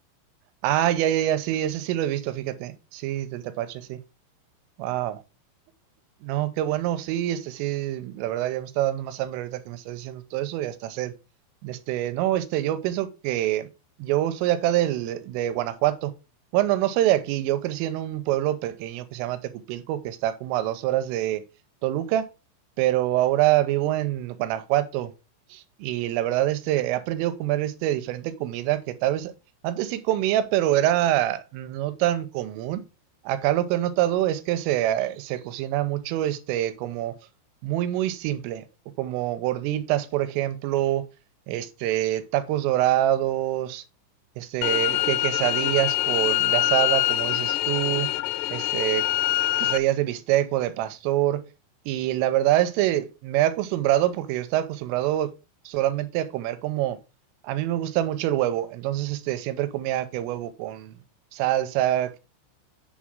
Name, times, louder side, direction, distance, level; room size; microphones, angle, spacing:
voice 1, 0.6-4.0 4.8-5.2 6.2-11.1 11.6-13.7 14.0-16.1 16.5-21.4 21.8-22.3 22.8-25.1 25.5-29.3 29.6-32.8 33.2-37.2 37.6-38.6 39.0-41.1 41.5-43.8 44.4-48.1 48.5-49.0 49.6-51.4 51.9-55.3 55.7-57.0 57.4-60.9 61.3-62.2, right 13 dB, 80° right, 3.3 m, -25 dB
sound 1, 44.6-49.8, left 17 dB, 85° left, 3.0 m, -24 dB
8.5 x 6.8 x 3.7 m
omnidirectional pair, 5.9 m